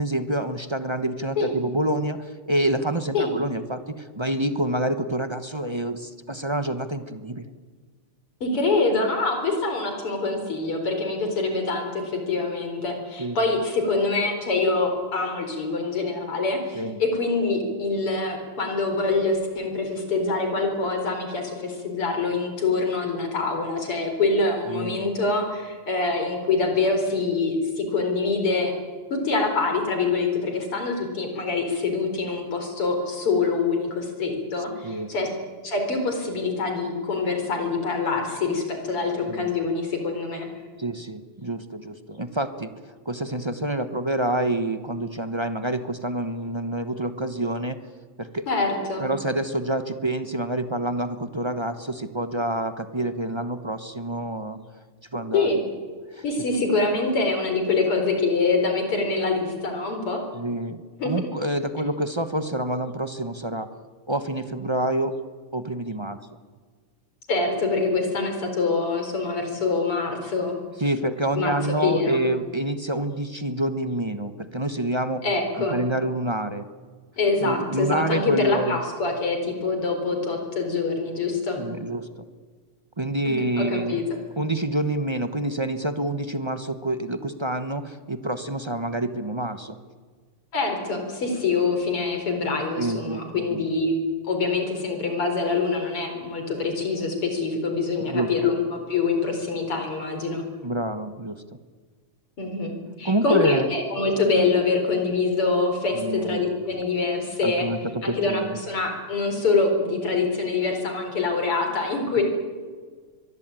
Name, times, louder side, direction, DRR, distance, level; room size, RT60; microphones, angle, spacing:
voice 1, 0.0-7.4 13.2-13.4 16.7-17.0 24.7-25.1 34.8-35.1 39.3-39.5 40.8-42.7 43.0-47.8 48.2-48.4 49.0-54.6 55.1-55.5 56.1-56.2 60.3-60.8 61.0-63.7 64.1-65.1 65.5-66.2 70.8-75.2 75.6-76.6 77.4-78.8 81.6-82.1 83.0-84.0 84.4-89.8 92.8-93.6 98.0-98.5 100.6-101.4 103.0-103.7 105.9-106.4 107.4-107.8 108.1-108.6, right 1 dB, 25° right, 10 dB, 0.6 m, -27 dB
voice 2, 8.4-28.7 29.1-35.3 35.6-40.5 48.5-49.1 55.3-55.6 56.2-60.2 61.0-61.1 67.3-70.6 71.3-72.2 75.2-75.8 77.2-81.6 83.3-84.1 90.5-94.0 94.2-100.4 102.4-107.7 108.0-112.2, left 3 dB, 80° left, 5 dB, 5.3 m, -25 dB
23.5 x 22.5 x 9.1 m, 1.5 s
omnidirectional pair, 2.4 m